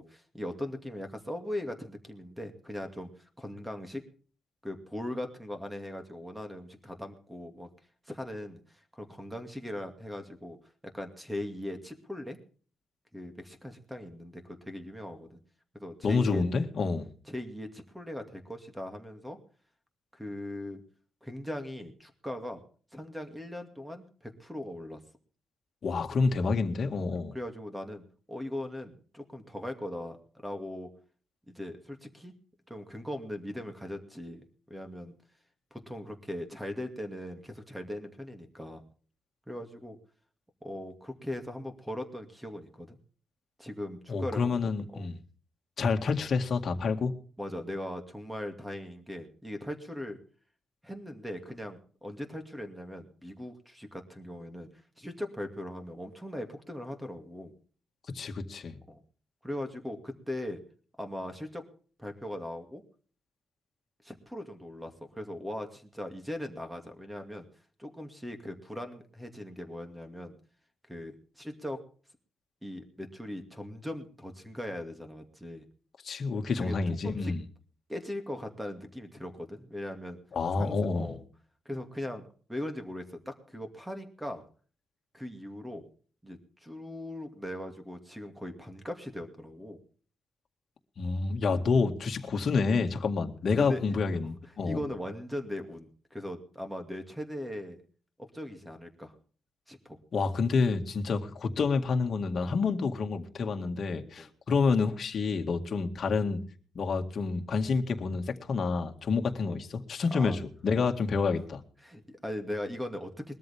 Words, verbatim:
이게 어떤 느낌이야? 약간 서브웨이 같은 느낌인데 그냥 좀 건강식 그 볼 같은 거 안에 해가지고 원하는 음식 다 담고 뭐 사는 그런 건강식이라 해가지고 약간 제이의 치폴레 그 멕시칸 식당이 있는데 그거 되게 유명하거든. 그래서 너무 제이의 좋은데? 어. 제이의 치폴레가 될 것이다 하면서 그 굉장히 주가가 상장 일 년 동안 백 퍼센트가 올랐어. 와, 그럼 대박인데? 어. 그- 어. 그래가지고 나는 어 이거는 조금 더 갈 거다라고 이제 솔직히 좀 근거 없는 믿음을 가졌지. 왜냐하면 보통 그렇게 잘 될 때는 계속 잘 되는 편이니까. 그래가지고 어 그렇게 해서 한번 벌었던 기억은 있거든. 지금 어, 주가를 한번 그러면은, 어 음, 잘 탈출했어? 다 팔고? 맞아. 내가 정말 다행인 게 이게 탈출을 했는데 그냥 언제 탈출했냐면 미국 주식 같은 경우에는 실적 발표를 하면 엄청나게 폭등을 하더라고. 그치, 그치. 어. 그래가지고 그때 아마 실적 발표가 나오고 십 퍼센트 정도 올랐어. 그래서 와 진짜 이제는 나가자. 왜냐하면 조금씩 그 불안해지는 게 뭐였냐면 그 실적 이 매출이 점점 더 증가해야 되잖아, 맞지? 그치, 왜 이렇게 그게 정상이지? 조금씩 음. 깨질 것 같다는 느낌이 들었거든. 왜냐하면 아, 상승 어. 어 그래서 그냥 왜 그런지 모르겠어. 딱 그거 파니까 그 이후로 이제 쭉 내가지고 지금 거의 반값이 되었더라고. 음, 야, 너 주식 고수네. 잠깐만. 내가 근데 공부해야겠는데. 어. 이거는 완전 내 운. 그래서 아마 내 최대 업적이지 않을까 싶어. 와, 근데 진짜 그 고점에 파는 거는 난 한 번도 그런 걸 못 해봤는데, 그러면은 혹시 너 좀 다른, 너가 좀 관심 있게 보는 섹터나 종목 같은 거 있어? 추천 좀 아, 해줘. 내가 좀 배워야겠다. 아니 내가 이거는 어떻게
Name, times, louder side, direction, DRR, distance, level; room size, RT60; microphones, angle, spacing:
voice 1, 0.0-4.0 4.6-7.7 8.1-10.6 10.9-12.4 13.1-15.4 15.7-16.4 16.8-16.9 17.3-19.4 20.1-20.8 21.2-22.6 22.9-25.0 27.3-28.0 28.3-30.9 31.5-32.3 32.7-35.1 35.7-38.8 39.5-40.0 40.6-43.0 43.6-45.1 47.4-50.2 50.8-57.5 58.9-59.0 59.4-60.6 61.0-61.6 62.0-62.8 64.0-67.5 67.8-70.4 70.9-71.8 72.6-75.7 76.4-77.3 77.9-80.2 80.6-81.2 81.7-84.4 85.1-85.9 86.2-89.8 93.6-94.0 94.6-97.8 98.3-99.1 99.7-100.0 104.2-104.3 110.1-110.4 111.8-113.4, left 1 dB, 5° right, 6 dB, 2.4 m, -39 dB
voice 2, 16.0-17.1 25.8-27.3 44.1-45.1 45.8-47.1 58.1-58.8 76.0-77.4 80.3-81.1 91.0-94.9 100.1-106.4 106.8-111.6, left 4 dB, 45° left, 4 dB, 2.0 m, -28 dB
22.0 x 13.5 x 3.6 m, 0.42 s
wide cardioid pair, 155°, 0 cm